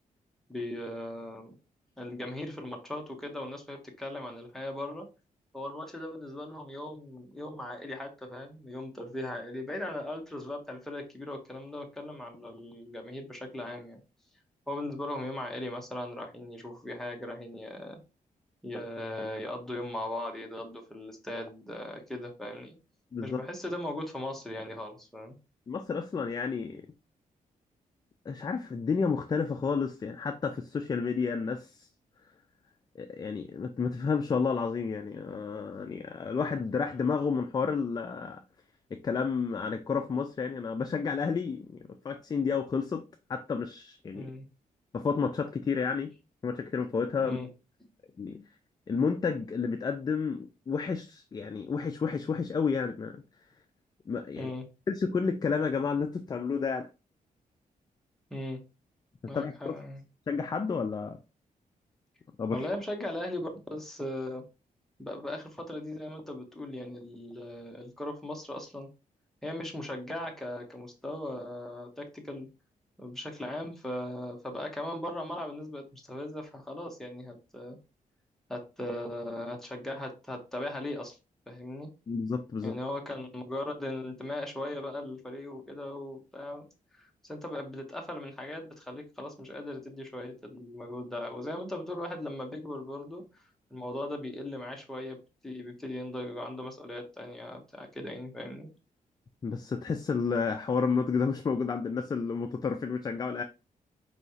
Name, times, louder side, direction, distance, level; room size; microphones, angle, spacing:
voice 1, 0.5-1.5 2.0-5.1 5.5-14.0 14.7-18.0 18.6-22.8 23.2-25.4 44.1-44.5 47.2-47.5 54.4-54.7 58.3-58.6 59.3-60.0 62.5-64.4 65.0-68.9 69.4-72.5 73.0-77.8 78.5-81.2 81.5-81.9 82.6-86.7 86.9-93.4 93.7-95.2 95.4-98.7, left 1 dB, 5° left, 0.9 m, -38 dB
voice 2, 25.7-26.8 28.3-31.9 33.0-38.4 38.9-41.8 42.0-43.0 43.3-44.3 44.9-46.1 46.4-47.4 48.2-48.4 48.9-53.2 54.1-54.5 54.9-56.9 59.3-59.7 60.3-61.2 62.4-62.7 82.1-82.8 99.4-103.4, left 5 dB, 30° left, 0.4 m, -31 dB
4.5 x 3.1 x 2.7 m
wide cardioid pair, 125°, 14 cm